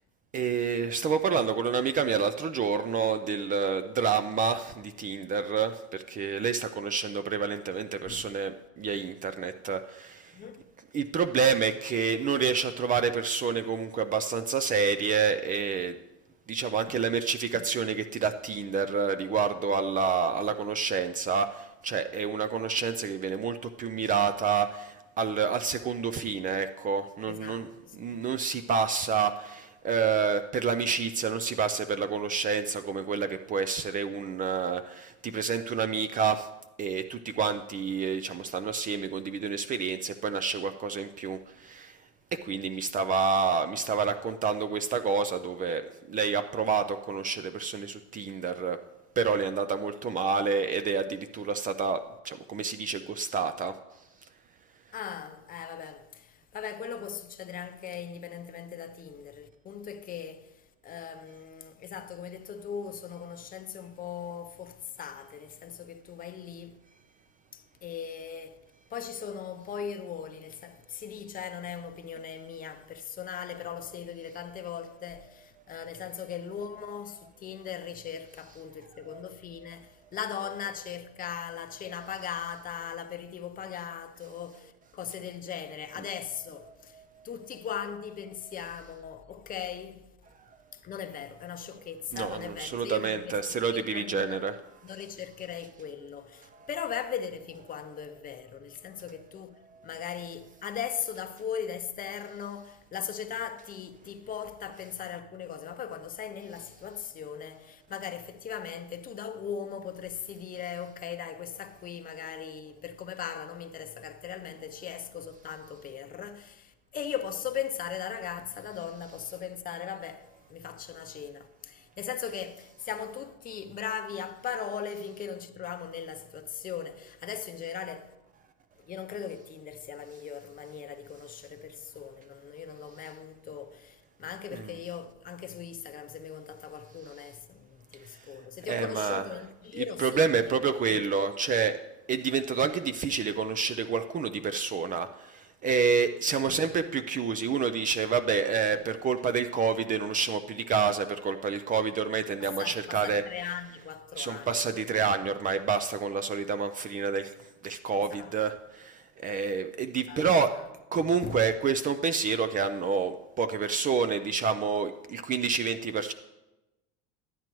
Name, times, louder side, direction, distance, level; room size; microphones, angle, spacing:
voice 1, 0.3-10.3 10.9-16.0 16.5-36.5 36.8-42.0 42.4-45.8 46.1-48.8 49.2-53.7 79.1-79.2 86.0-86.1 86.4-87.0 92.1-94.6 96.6-96.7 134.5-134.8 138.7-139.4 139.7-141.8 142.1-153.2 154.2-157.3 157.6-160.5 160.9-166.1, right 6 dB, 30° right, 0.3 m, -28 dB
voice 2, 27.3-28.2 52.6-52.7 54.9-66.8 67.5-68.6 68.9-87.0 87.2-90.1 90.7-94.4 94.8-128.2 128.8-140.3 140.9-141.0 146.5-146.6 152.4-154.8 155.1-155.2 158.0-158.3 160.1-160.2 160.5-160.7 161.2-161.4, left 8 dB, 30° left, 0.6 m, -39 dB
12.5 x 9.2 x 3.0 m
supercardioid pair, 125°, 29 cm